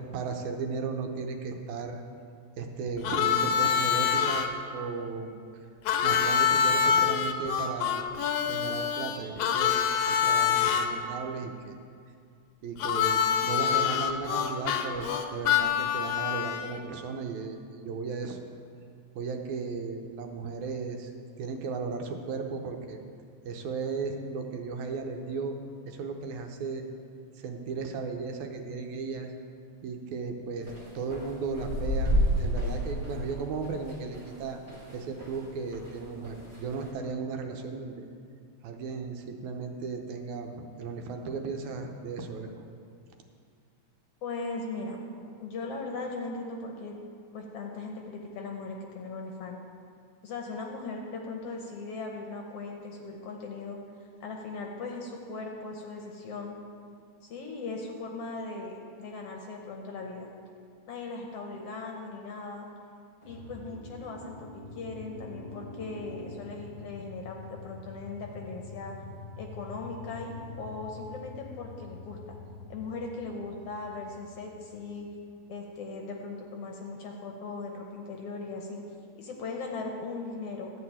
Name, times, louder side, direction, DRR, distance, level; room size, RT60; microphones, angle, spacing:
voice 1, 0.1-2.0 2.6-5.3 6.0-8.1 8.4-9.7 10.1-11.7 12.6-18.4 19.2-21.1 21.4-23.0 23.5-25.6 25.9-26.8 27.4-29.3 29.8-34.6 34.9-38.0 38.6-42.5, right 4 dB, 80° right, 4 dB, 2.2 m, -35 dB
Harmonica, 3.0-4.5 5.9-10.9 12.8-16.7, left 8 dB, 80° left, 2.0 m, -26 dB
sound 1, 30.7-35.4 35.7-36.9, equal, 10° right, 0.8 m, -30 dB
voice 2, 44.2-45.0 45.4-46.9 47.3-49.6 50.2-53.8 54.2-56.6 57.2-60.3 60.9-62.7 63.2-68.9 69.4-72.3 72.7-75.1 75.5-78.8 79.1-80.8, left 3 dB, 65° left, 1 dB, 1.7 m, -38 dB
sound 2, 63.2-75.4, left 3 dB, 15° left, 1.1 m, -46 dB
12.5 x 4.7 x 8.5 m, 2.3 s
omnidirectional pair, 3.4 m